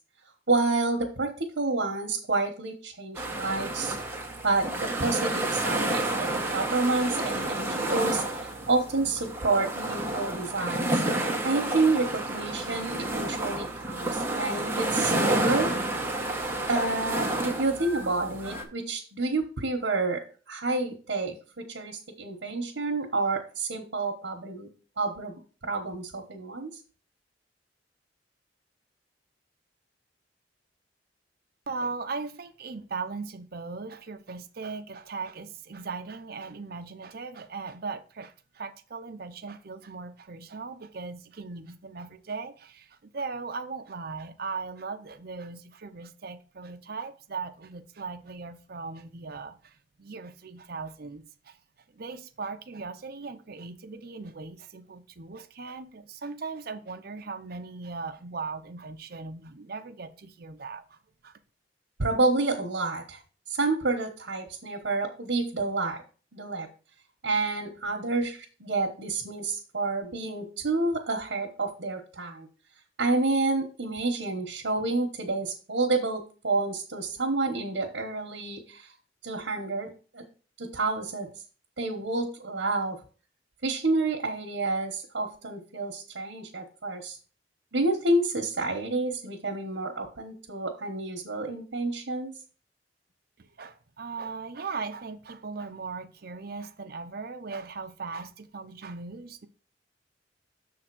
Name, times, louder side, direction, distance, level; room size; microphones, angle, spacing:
voice 1, 0.5-4.0 4.4-11.0 11.4-15.7 16.7-20.2 20.5-24.7 25.0-25.3 25.6-26.7 62.0-63.2 63.5-66.0 66.3-66.7 67.2-72.5 73.0-78.9 79.2-80.2 80.6-81.3 81.8-83.0 83.6-87.2 87.7-92.3, right 3 dB, 80° right, 1.2 m, -29 dB
sound 1, 3.1-18.6, right 1 dB, 15° right, 1.1 m, -30 dB
voice 2, 31.7-51.6 51.9-61.0 61.2-61.3 93.4-99.5, right 4 dB, 55° right, 0.7 m, -38 dB
6.7 x 3.8 x 6.1 m
head